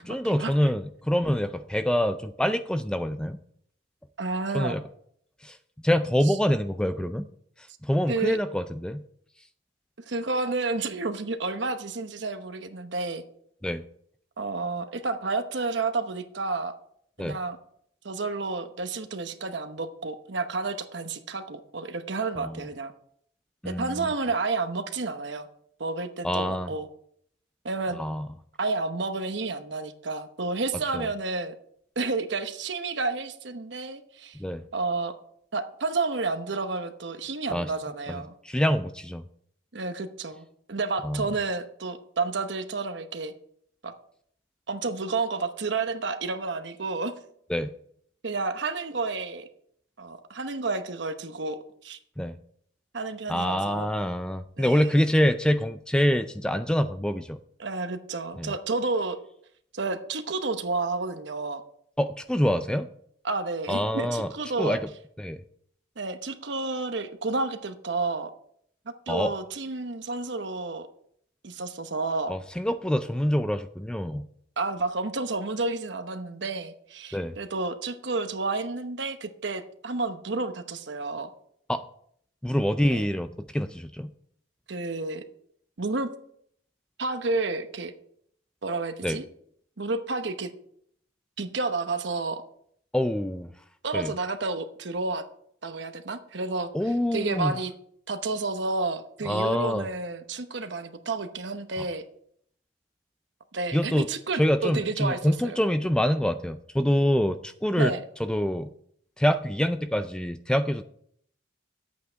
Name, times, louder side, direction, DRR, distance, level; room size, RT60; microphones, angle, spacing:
voice 1, 0.1-3.4 4.5-4.8 5.4-5.6 5.8-7.3 7.8-9.0 13.6-13.8 17.2-17.4 22.4-22.5 23.6-24.1 26.2-26.7 28.0-28.3 30.9-31.1 34.4-34.6 37.5-37.7 38.1-39.2 41.0-41.3 47.5-47.7 52.2-52.3 53.3-57.4 58.4-58.5 62.0-62.9 63.7-64.3 64.6-64.9 65.2-65.4 69.1-69.3 72.3-74.3 77.1-77.4 81.7-81.8 82.4-84.1 89.0-89.2 92.9-93.5 93.9-94.1 96.7-97.6 99.2-99.8 103.7-104.1 104.4-107.9 108.2-108.7 109.2-110.8, equal, 5° left, 10 dB, 0.3 m, -26 dB
voice 2, 4.2-4.7 6.3-6.4 8.1-8.4 10.1-13.2 14.4-16.7 17.2-17.6 18.0-22.9 23.6-25.5 25.8-26.9 27.6-28.0 28.6-31.5 32.0-34.4 34.7-35.1 35.5-38.3 39.7-43.3 43.8-43.9 44.7-47.1 48.2-49.5 50.0-51.6 51.8-52.0 52.9-53.9 54.6-54.9 57.6-59.2 59.7-61.6 63.2-64.8 66.0-68.3 69.1-70.9 71.4-72.3 74.6-81.3 82.9-83.0 84.7-85.2 85.8-86.1 87.0-87.9 88.6-89.2 89.8-90.5 91.4-92.4 93.8-95.2 95.6-96.7 97.1-97.7 98.1-102.0 103.5-105.6 107.8-108.0, right 3 dB, 65° right, 8 dB, 0.9 m, -30 dB
10.5 x 8.4 x 4.5 m, 0.67 s
head